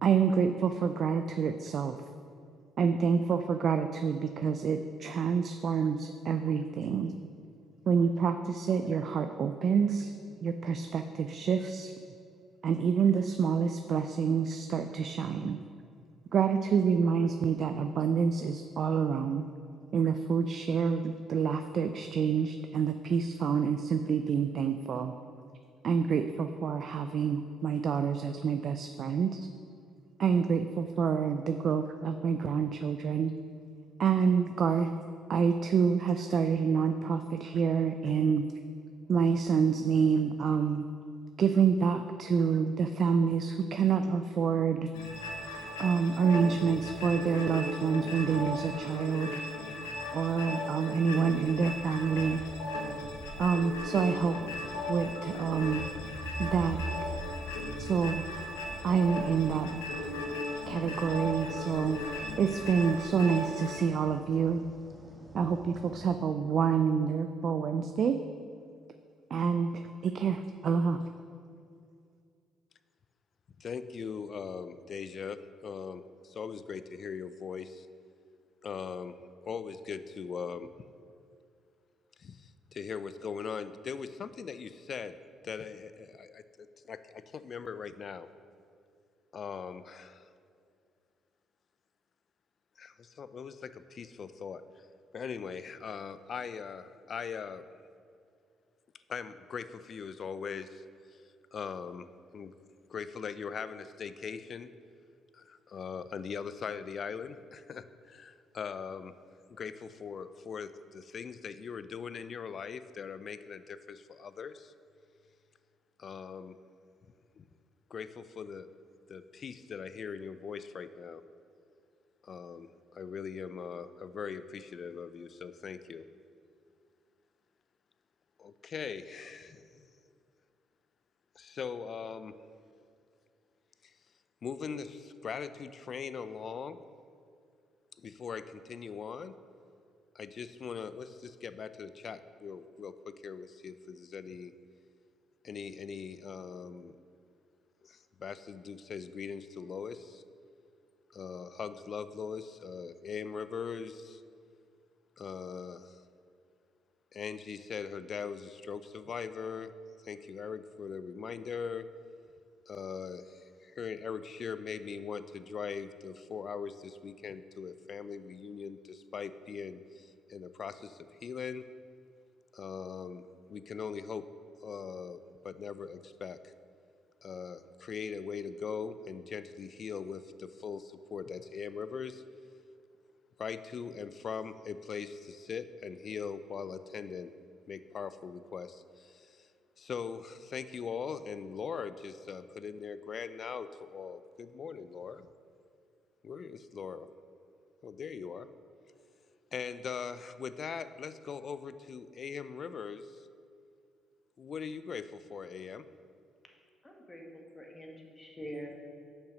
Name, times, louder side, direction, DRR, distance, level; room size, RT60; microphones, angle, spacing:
voice 1, 0.0-1.9 2.8-7.1 7.9-10.1 10.4-11.9 12.6-15.6 16.3-19.5 19.9-25.1 25.8-29.5 30.2-33.3 34.0-34.9 35.3-38.4 39.1-40.8 41.4-44.9 45.8-49.4 50.1-52.4 53.4-54.4 54.9-55.9 56.4-56.8 57.8-58.2 58.8-59.8 60.7-64.6 65.3-68.2 69.3-71.0, right 6 dB, 55° right, 8 dB, 0.4 m, -28 dB
sound 1, 44.9-63.8, left 2 dB, 90° left, 1.0 m, -37 dB
sound 2, 51.2-63.1, right 1 dB, 85° right, 2.1 m, -45 dB
sound 3, 59.6-66.2, right 2 dB, 25° right, 1.2 m, -52 dB
voice 2, 73.6-77.9 78.6-80.7 82.2-85.2 85.4-88.3 89.3-90.3 92.8-94.6 95.1-97.6 99.1-100.8 101.5-102.1 102.3-102.5 102.9-104.7 105.3-109.1 109.6-114.7 116.0-116.6 117.4-117.5 117.9-118.7 119.1-121.2 122.2-126.0 128.4-129.9 131.4-132.4 133.8-133.9 134.4-136.8 138.0-139.3 140.1-144.5 145.4-147.0 147.8-150.2 151.1-154.2 155.2-156.0 157.1-159.7 160.0-161.9 162.7-171.7 172.5-174.2 174.6-176.5 177.2-182.2 183.4-187.3 187.7-189.5 189.8-195.3 196.2-197.1 197.8-198.5 199.5-203.3 204.4-205.9, left 6 dB, 50° left, 13 dB, 0.4 m, -41 dB
voice 3, 206.8-208.8, equal, 25° left, 0 dB, 1.8 m, -45 dB
6.6 x 5.7 x 6.2 m, 2.4 s
hypercardioid pair, 60°, 0 cm